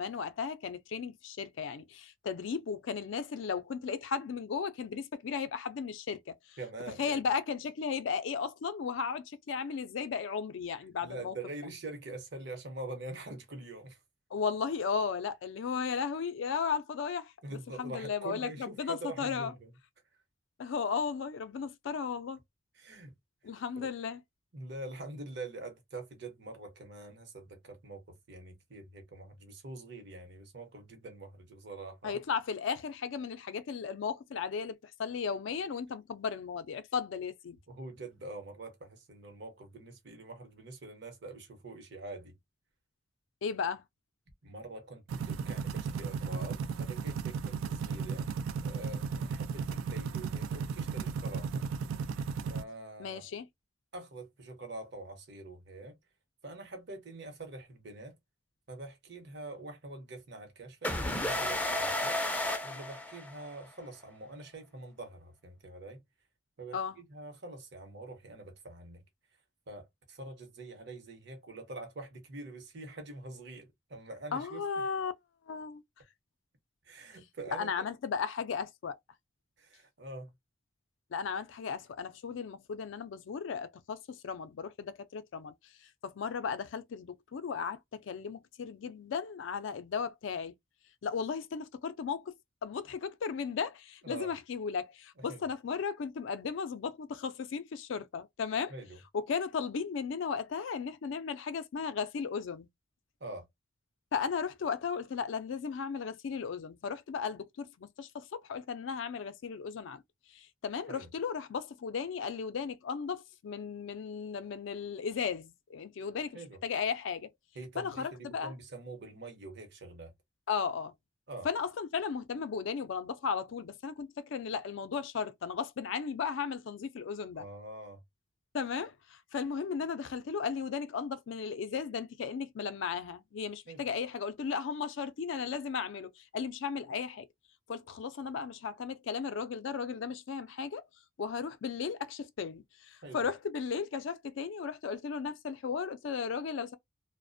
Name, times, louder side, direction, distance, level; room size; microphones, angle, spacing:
voice 1, 0.0-6.3 7.0-11.3 14.3-19.5 20.6-22.4 23.4-24.2 32.0-37.6 43.4-43.8 53.0-53.5 66.7-66.9 74.3-75.1 75.5-75.8 77.5-79.0 81.1-85.5 86.0-90.5 91.0-92.3 92.6-98.7 99.1-102.7 104.1-110.0 110.3-117.3 117.8-118.5 120.5-120.9 121.4-127.4 128.5-128.9 129.3-137.2 137.7-140.8 141.2-146.8, left 6 dB, 70° left, 0.4 m, -35 dB
voice 2, 6.6-7.3 11.0-14.0 17.4-19.7 22.7-23.1 23.8-23.9 24.5-32.2 37.7-42.4 44.4-48.3 48.6-51.6 52.5-53.2 53.9-56.0 56.4-58.2 58.7-62.2 62.6-66.0 66.6-69.0 69.7-74.9 76.8-77.8 79.6-80.3 94.0-94.3 95.2-95.5 98.7-99.0 103.2-103.5 110.9-111.1 116.3-116.6 117.5-120.1 121.3-121.5 127.3-128.0 133.7-133.8 143.0-143.2, right 2 dB, 60° right, 0.8 m, -45 dB
sound 1, 45.1-52.6, right 5 dB, 85° right, 0.3 m, -35 dB
sound 2, 60.8-63.6, left 1 dB, 10° left, 0.4 m, -32 dB
2.4 x 2.1 x 2.5 m
head